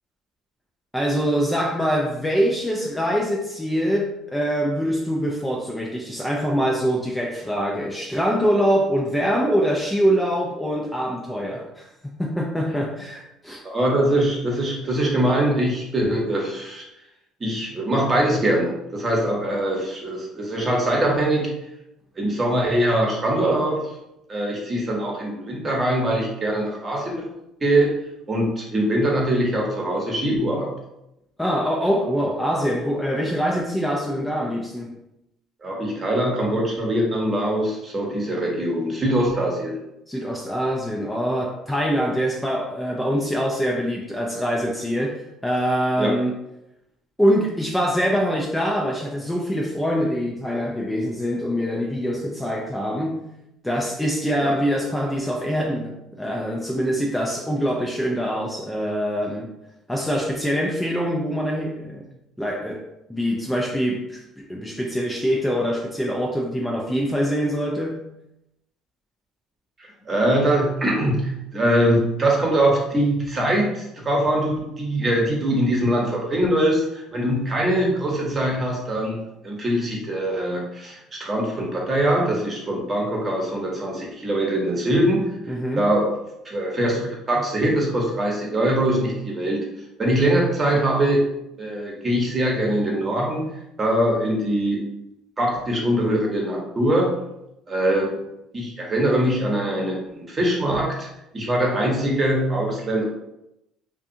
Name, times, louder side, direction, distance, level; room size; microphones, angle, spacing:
voice 1, 0.9-13.6 31.4-35.0 40.1-46.4 47.2-53.3 53.6-59.5 59.9-62.1 62.4-68.1 85.5-85.9, equal, 5° left, 0.3 m, -24 dB
voice 2, 13.6-16.8 17.4-21.5 22.2-23.9 24.3-27.3 27.6-27.9 28.3-30.7 35.6-39.8 46.0-46.1 54.4-54.5 69.8-79.2 79.4-86.1 86.4-89.6 90.0-91.2 91.6-93.5 93.8-94.8 95.4-97.2 97.7-98.1 98.5-101.1 101.3-103.0, right 1 dB, 30° right, 0.9 m, -22 dB
2.6 x 2.3 x 2.6 m
supercardioid pair, 95°, 0 cm